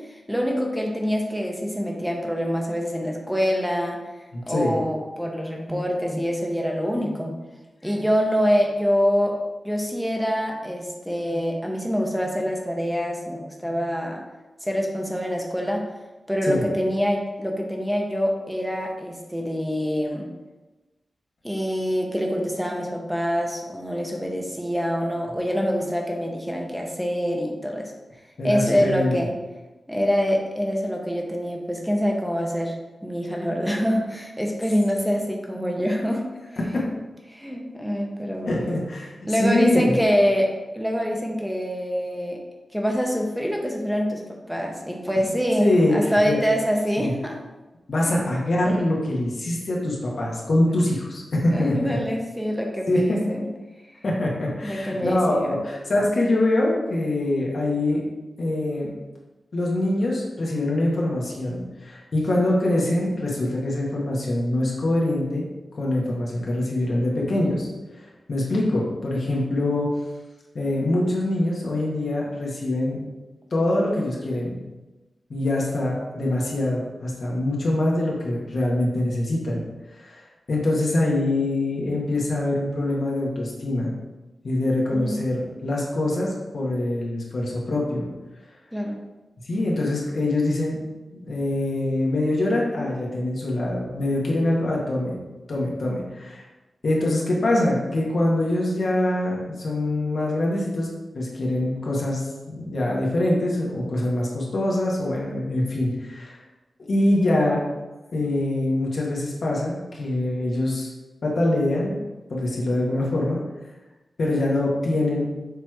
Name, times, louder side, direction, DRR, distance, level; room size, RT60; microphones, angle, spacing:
voice 1, 0.0-4.0 4.5-7.3 7.8-9.4 9.6-14.2 14.6-15.9 16.3-20.3 21.4-27.9 28.4-29.3 29.9-32.7 33.0-36.3 37.3-38.7 39.3-42.4 42.7-47.4 48.0-48.1 51.5-53.5 54.6-55.5 84.9-85.3 88.7-89.0, equal, ahead, 0 dB, 0.8 m, -25 dB
voice 2, 4.3-4.8 7.8-7.9 16.4-16.6 28.4-29.3 36.6-36.7 38.4-39.1 39.4-39.9 45.6-46.4 47.0-47.1 47.9-52.0 52.9-53.2 54.0-58.0 58.4-58.9 59.5-65.5 65.7-67.7 68.0-69.9 70.5-73.1 73.5-74.6 75.3-79.6 79.9-80.2 80.5-84.0 84.4-88.1 89.4-90.8 91.1-95.2 95.5-96.4 96.8-100.9 101.1-106.4 106.9-107.6 108.1-110.9 111.2-112.0 112.3-113.4 114.2-115.3, left 1 dB, 55° left, -3 dB, 1.3 m, -24 dB
6.7 x 3.1 x 4.6 m, 1.1 s
wide cardioid pair, 145°, 0 cm